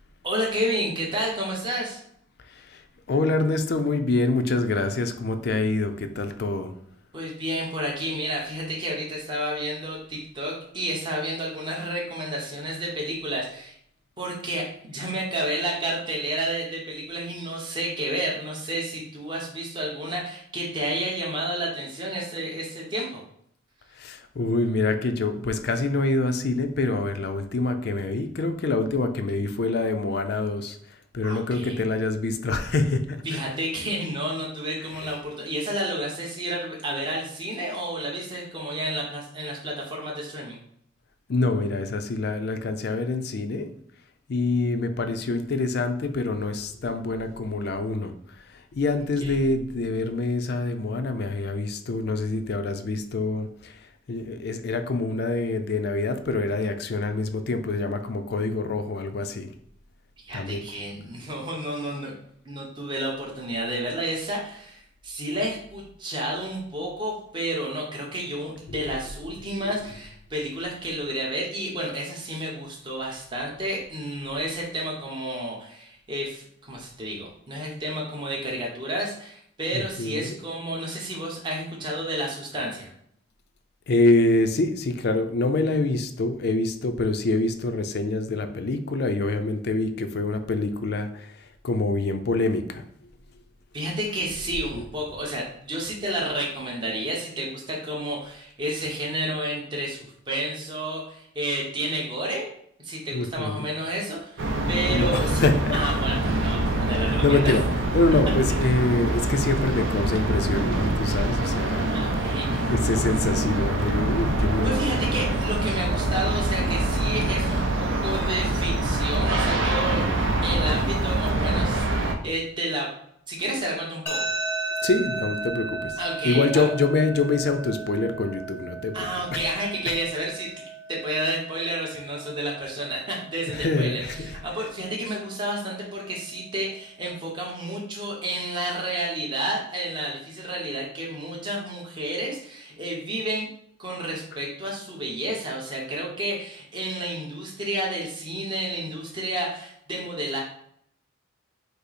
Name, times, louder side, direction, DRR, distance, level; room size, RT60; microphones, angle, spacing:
voice 1, 0.2-2.0 7.1-13.7 14.2-23.2 31.2-31.8 33.2-40.6 49.2-49.3 60.2-62.1 62.4-82.9 93.7-102.5 102.8-105.4 105.7-107.5 108.1-108.2 111.9-113.0 114.6-120.0 120.4-122.9 123.3-124.3 126.0-126.7 128.9-130.5 130.9-143.5 143.8-150.4, right 1 dB, 25° right, -2 dB, 0.9 m, -30 dB
voice 2, 2.5-2.8 3.1-6.7 24.0-30.8 31.1-33.7 34.8-35.2 41.3-43.7 44.3-48.1 48.5-53.8 54.1-59.5 60.3-60.6 68.7-69.0 69.4-69.9 79.7-80.4 83.9-92.8 94.0-94.2 94.7-94.9 103.1-103.7 104.9-105.9 106.8-111.9 112.6-115.2 124.8-129.5 129.9-130.0 133.5-134.7, left 3 dB, 55° left, 8 dB, 0.4 m, -26 dB
sound 1, 104.4-122.1, right 1 dB, 75° right, 0.5 m, -25 dB
sound 2, 124.1-137.0, right 2 dB, 10° left, 0.6 m, -36 dB
5.3 x 2.0 x 4.1 m, 0.69 s
head